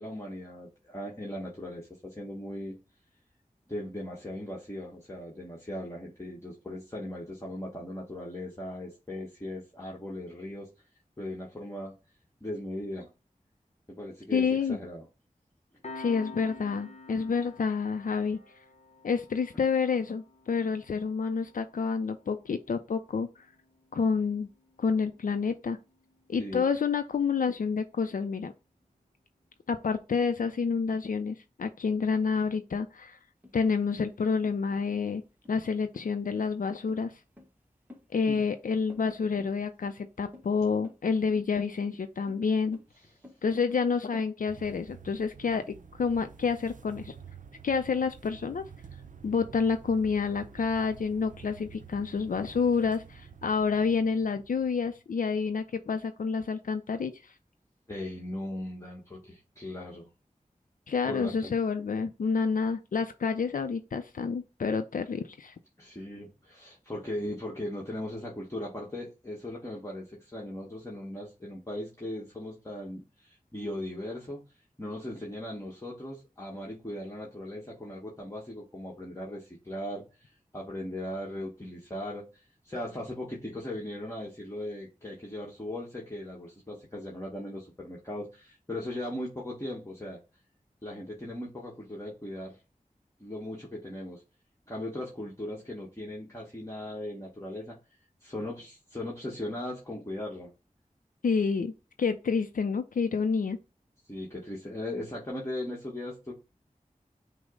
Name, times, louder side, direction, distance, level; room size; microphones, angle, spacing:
voice 1, 0.0-2.8 3.7-10.7 11.2-11.9 12.4-13.1 13.9-15.0 26.4-26.6 38.3-38.4 57.9-60.1 61.1-61.5 65.8-74.5 74.8-90.2 90.8-92.6 93.2-94.2 94.7-97.8 98.2-100.5 104.1-106.3, left 1 dB, 20° left, 1.2 m, -38 dB
voice 2, 14.3-14.8 16.0-18.4 19.0-23.3 23.9-24.5 24.8-25.8 26.3-28.5 29.7-33.2 33.5-35.2 35.5-37.2 38.1-42.8 43.4-47.1 47.6-48.6 49.2-57.3 60.9-65.6 101.2-101.7 102.0-103.6, left 5 dB, 80° left, 0.4 m, -29 dB
Piano, 15.8-26.9, left 3 dB, 55° left, 0.8 m, -51 dB
sound 1, 33.4-44.3, left 2 dB, 15° right, 0.9 m, -54 dB
sound 2, 44.5-55.0, right 6 dB, 70° right, 0.5 m, -50 dB
6.1 x 2.0 x 3.7 m
wide cardioid pair, 65°, 14 cm